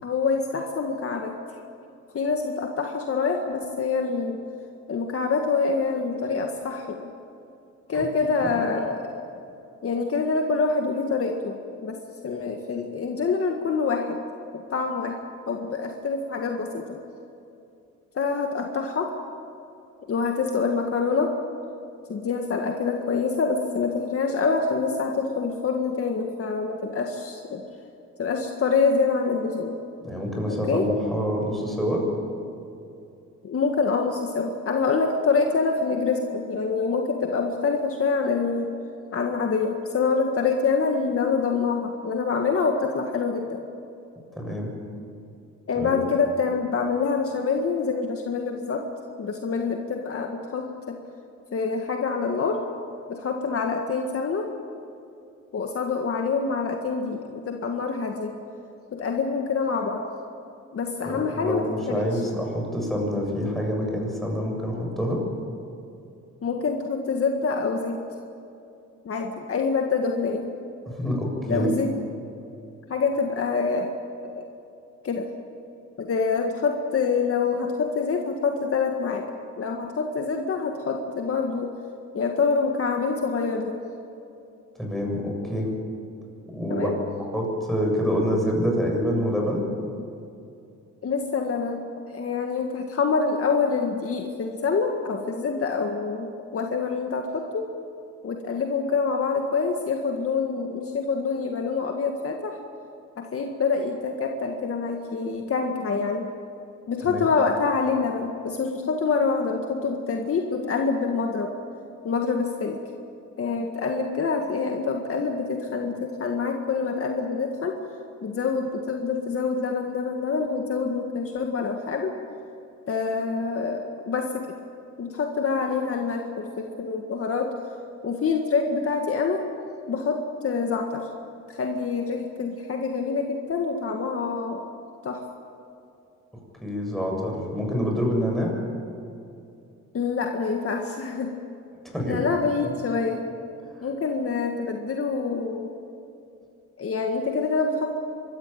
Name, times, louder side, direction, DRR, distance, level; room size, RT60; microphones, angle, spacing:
voice 1, 0.0-1.4 2.1-4.4 4.9-7.1 7.9-9.3 9.8-11.6 11.8-12.0 12.2-14.2 14.5-15.2 15.5-17.0 18.1-19.1 20.1-21.4 22.1-27.6 28.2-29.8 30.5-30.9 33.4-38.7 39.1-43.6 45.7-48.9 49.2-51.0 51.5-52.6 53.1-54.5 55.5-58.4 58.9-60.1 60.7-62.2 66.4-68.0 69.0-70.5 71.5-71.9 72.9-74.0 74.2-74.5 75.0-75.3 76.0-79.3 79.6-81.7 82.1-83.8 86.7-86.9 91.0-91.8 92.1-97.7 98.2-102.6 103.2-106.3 106.9-111.5 112.0-112.8 113.4-117.8 118.2-122.1 122.9-124.5 125.0-127.5 128.0-129.4 129.9-131.1 131.5-134.6 135.0-135.2 139.9-141.3 142.1-143.2 143.8-145.7 146.8-148.0, left 4 dB, 50° left, 3 dB, 1.9 m, -26 dB
voice 2, 30.0-32.0 44.3-44.7 45.8-46.0 61.0-65.2 70.9-71.7 84.8-85.7 86.5-86.9 87.3-89.7 107.1-107.2 136.6-138.5 141.9-142.3 142.6-142.7 143.8-143.9, equal, ahead, -1 dB, 7.5 m, -26 dB
25.0 x 14.0 x 9.0 m, 2.6 s
cardioid pair, 90°, 30 cm